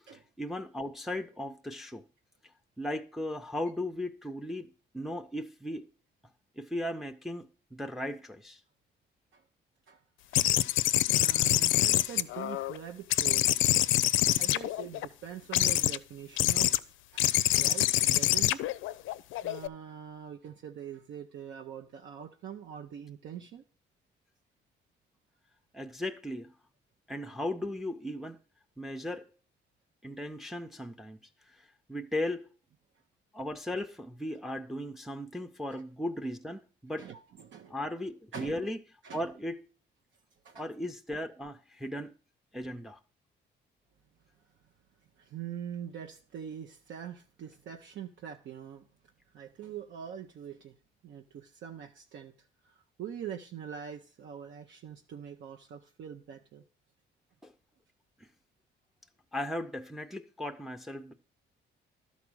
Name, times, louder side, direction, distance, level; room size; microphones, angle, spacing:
voice 1, 0.1-2.0 2.8-5.9 6.6-8.6 25.7-26.5 27.1-28.4 28.8-29.3 30.0-31.2 31.4-32.5 33.3-37.1 37.7-38.8 39.1-39.6 40.5-42.1 42.5-43.0 57.4-57.5 58.2-58.3 59.3-61.1, left 1 dB, ahead, 0.6 m, -37 dB
sound 1, 10.3-12.8 13.1-15.0 15.5-16.0 16.4-16.8 17.2-19.7, left 14 dB, 85° left, 0.4 m, -26 dB
voice 2, 11.1-13.5 14.4-16.7 17.1-18.6 19.4-23.6 35.7-35.8 37.0-37.8 38.3-38.7 39.0-39.3 40.4-40.7 45.2-48.8 49.3-50.7 51.0-56.7, right 9 dB, 70° right, 0.8 m, -43 dB
12.0 x 4.1 x 6.2 m
cardioid pair, 90°, 20 cm